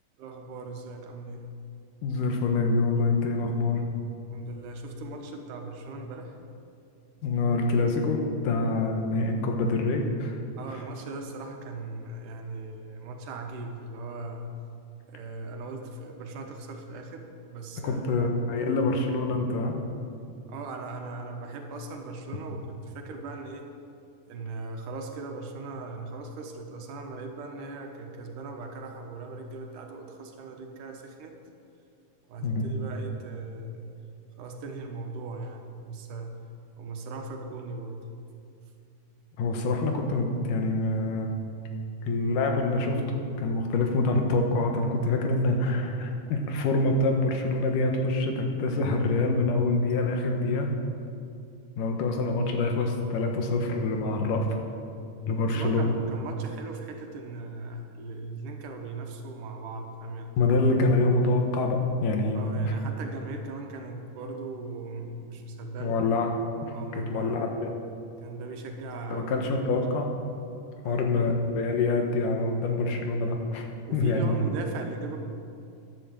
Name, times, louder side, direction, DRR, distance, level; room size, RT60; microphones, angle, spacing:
voice 1, 0.2-1.5 4.3-6.4 10.6-14.4 15.1-18.3 18.6-18.7 20.5-23.7 24.3-31.4 32.3-33.9 34.4-36.4 36.8-38.1 55.5-60.4 62.3-66.0 66.5-67.5 68.2-69.9 70.8-71.1 73.9-75.2, right 3 dB, 80° right, 3 dB, 2.7 m, -39 dB
voice 2, 2.0-3.8 7.2-10.4 17.8-19.8 32.4-32.6 39.4-41.3 42.0-50.7 51.8-54.6 55.3-55.9 60.4-62.7 65.8-66.3 66.6-67.7 69.1-70.1 70.8-74.4, left 2 dB, 80° left, 3 dB, 2.9 m, -26 dB
11.0 x 11.0 x 7.7 m, 2.5 s
omnidirectional pair, 3.7 m